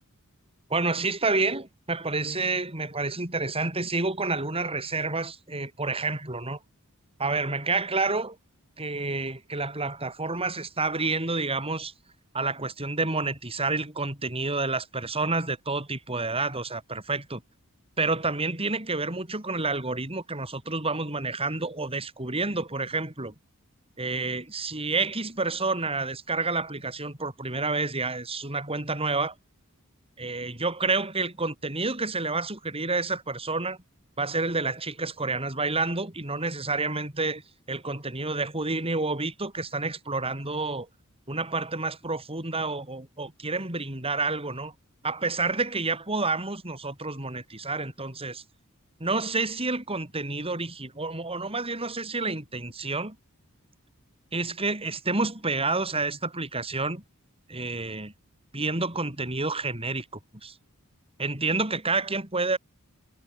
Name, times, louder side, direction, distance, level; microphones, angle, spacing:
voice 1, 0.7-6.6 7.2-8.4 8.8-11.9 12.3-17.4 18.0-23.3 24.0-29.3 30.2-33.8 34.2-37.4 37.7-40.9 41.3-44.7 45.0-48.4 49.0-53.2 54.3-57.0 57.5-58.1 58.5-60.1 60.4-60.6 61.2-62.6, right 3 dB, 25° right, 7.2 m, -29 dB
head